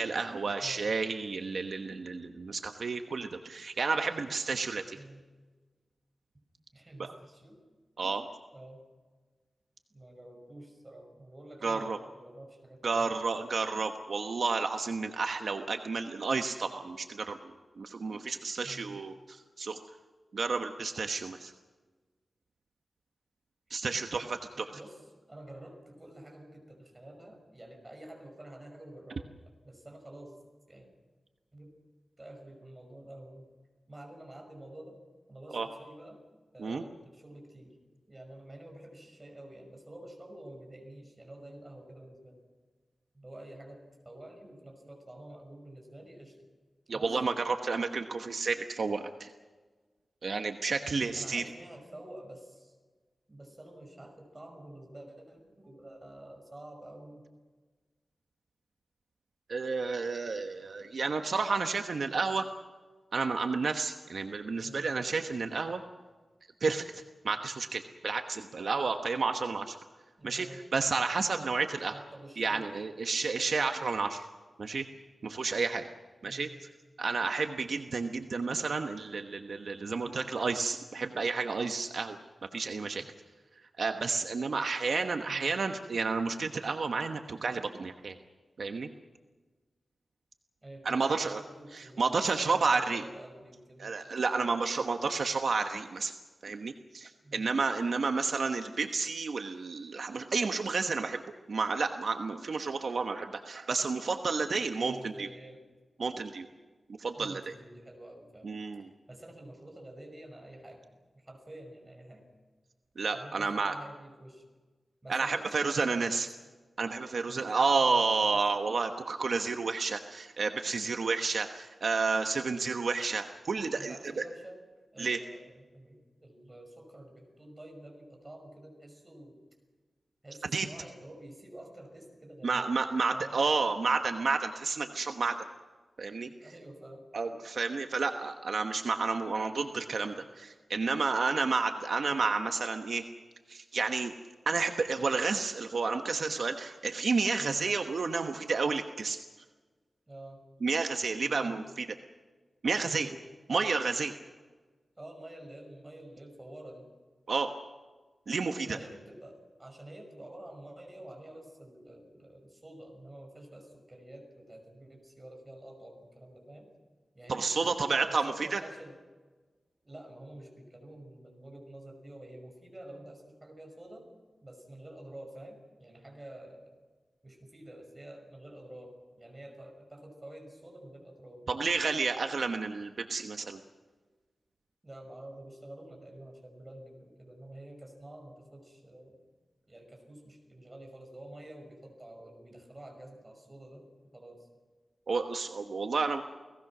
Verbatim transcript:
القهوه، الشاي، النسكافيه، كل ده. يعني انا بحب البيستاشيو لاتيه. ب... اه ما جربتوش الصراحه، انا بقول لك انا جرب ما جربتش حاجات كتير. جرب جرب والله العظيم، من احلى واجمل الايس. طبعا مش تجرب، ما فيش بيستاشيو سخن. جرب البيستاشيو مثلا، بيستاشيو تحفه التحفه. بص انا جربت كل حاجه ممكن تتخيلها، يعني اي حد بيقترح عليا حاجه بجربها، بس انا خلاص يعني جبت اخري في الموضوع ده و... ما علينا نعدي الموضوع ده. انا بشرب اه. شاي بقى امم. آه في الشغل كتير. يعني انا مع اني ما بحبش الشاي قوي يعني، بس لو بشربه هو ما بيضايقنيش، يعني هو زي القهوه كده بالنسبه لي، اللي هو اي حاجه تفوقني وفي نفس الوقت طعمها مقبول بالنسبه لي قشطه. يا والله ما بس جربت الامريكان كوفي ازاي بتفوقك، يعني بشكل انا عارف ان هستيري. هي هتفوق، بس بس انا مش عارف الطعم بالنسبه لي بيبقى صعب قوي. آه، يعني بصراحه انا شايف ان القهوه، انا من من نفسي يعني بالنسبه لي انا شايف ان القهوه بيرفكت، ما عنديش مشكله، بالعكس القهوه قيمه عشرة من عشرة. ماشي، اوكي. بس على حسب نوعيه القهوه. طب الشاي. يعني الشاي الشاي عشرة من عشرة. ماشي، ما فيهوش اي حاجه. ماشي. انا احب جدا جدا مثلا ال- ال- ال- ال- زي ما قلت لك الايس، بحب اي حاجه ايس قهوه، ما فيش اي مشاكل. آه، بس انما احيانا احيانا يعني انا مشكله القهوه معايا انها بتوجع لي بطني احيانا. فاهمني؟ هي انا ما اقدرش بتوجع بطني ما اقدرش اشربها وبتوجع على الريق. الرئه قلبي وكده. لا انا ما بشرب ما اقدرش اشربها على الريق مثلا. فاهمني؟ انما انما مثلا البيبسي وال مش- اي مشروب غازي انا بحبه. مع لا مع... ما- في مشروبات والله ما بحبها، بس المفضل لدي الماونتن ديو. زي ماونتن ديو مفضل ماونتن لدي. ديو دي حلوه قوي فعلا. مم. بس انا في المشروبات الغازيه دي انا اي حاجه، حرفيا يعني اي حاجه، لا ممكن انا اشرب مع اي حاجه تيجي في وشي. انا مثلا احب فيروز كوكاكولا اناناس. اناناس. انا بحب فيروز أنا بحب فيروز اه اناناس. والله كوكا كولا زيرو وحشه. آه بيبسي زيرو وحشه. آه سيفن زيرو وحشه، كل ده. انت عارف ايه الوحشه؟ ليه؟ آه ال- السكر اللي بيحطوه الدايت ده بيبقى طعمه كده تحسه، تحس حديد. صناعي، اللي هو بيسيب افتر تيست كده مع غريب. مع معد... اه اه معدن معدن، تحس انك بتشرب معدن. فاهمني؟ ايوه فاهم. أو فاهمني؟ فلا انا مش مع انا م- انا ضد الكلام ده. انما انا مع انا مع مثلا ايه يعني. انا احب هو الغاز اللي هو، انا ممكن اسال سؤال. في مياه غازيه وبيقولوا انها مفيده قوي للجسم. اه مياه غازيه ليه بقى مفيده؟ مياه غازيه، ميه غازيه. اه الميه اللي هي الميه اللي هي الفواره دي. اه، ليه مفيده؟ الميه دي بتبقى عشان هي بتبقى عباره عن ميه وعليها بس ال- ال- الصودا، انما ما فيهاش بقى السكريات بتاعت البيبسي ولا فيها الاطعم والكلام ده، فاهم؟ يعني طب هي الصودا مفيده طبيعتها بس انت ما مفيده؟ فيهاش ال... لا ما هم مش بيتكلموا من من وجهه النظر دي، وهي مفيده لو انت عايز تشرب حاجه فيها صودا بس من غير اضرار، فاهم؟ يعني حاجه مش مفيده بس هي من غير اضرار، يعني هي تا- تاخد فوائد الصودا من غير اضرار. طب ليه غاليه اغلى من البيبسي مثلا؟ لا ما ده بيشتغلونا تقريبا عشان براندنج وكده، انما هي كصناعه ما تاخدش، يعني كفلوس مش مش غاليه خالص، ده هو ميه وبيحط ع- وبيدخلوها على الجهاز بتاع الصودا ده وخلاص. هو الص- والله انا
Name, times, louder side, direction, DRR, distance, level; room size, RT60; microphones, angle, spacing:
voice 1, 0.0-5.0 7.0-7.1 8.0-8.3 11.6-12.0 12.8-17.4 17.8-19.8 20.3-21.5 23.7-24.8 35.5-35.7 36.6-36.8 46.9-49.3 50.2-51.4 59.5-62.5 63.1-65.8 66.6-66.8 67.2-69.8 70.2-70.5 70.7-72.0 72.4-74.3 74.6-74.9 75.2-75.8 76.2-76.5 77.0-82.2 82.5-83.0 83.8-88.2 88.6-88.9 90.8-91.4 91.7-93.0 93.8-96.1 96.4-101.2 101.5-105.3 106.0-106.5 107.0-107.5 108.4-108.8 113.0-113.7 115.1-116.3 116.8-124.2 125.0-125.2 130.5-130.7 132.4-135.4 136.0-136.3 137.1-143.0 143.5-144.1 144.5-149.2 150.6-151.9 152.6-153.2 153.5-154.1 157.3-157.5 158.3-158.8 167.3-168.6 181.5-183.6 195.1-196.2, right 4 dB, 70° right, 6 dB, 1.1 m, -31 dB
voice 2, 0.6-0.9 4.9-5.2 6.7-7.6 8.5-8.8 9.9-13.4 18.6-19.0 24.5-25.0 25.3-29.2 29.6-30.4 30.7-30.9 31.5-31.7 32.2-33.4 33.9-35.0 35.3-36.2 36.5-37.8 38.1-42.4 43.1-46.4 46.9-47.1 51.1-52.7 53.3-57.2 64.6-65.0 70.2-70.6 71.9-72.6 76.2-76.6 85.2-85.6 90.6-93.9 97.2-97.5 104.8-105.6 107.2-108.5 109.1-110.8 111.1-112.3 113.1-114.4 115.0-116.1 117.3-118.4 123.8-124.6 124.9-129.4 130.2-132.7 133.1-133.5 136.2-137.0 147.4-147.6 150.1-150.4 151.2-151.6 152.8-153.2 155.0-156.9 158.6-166.7 167.1-169.0 169.8-174.1 174.4-176.6 177.2-181.6 184.8-189.3 189.7-193.9 194.1-194.5, right 1 dB, 20° right, 2 dB, 5.9 m, -49 dB
29.5 x 18.5 x 6.1 m, 1.3 s
wide cardioid pair, 135°, 0 cm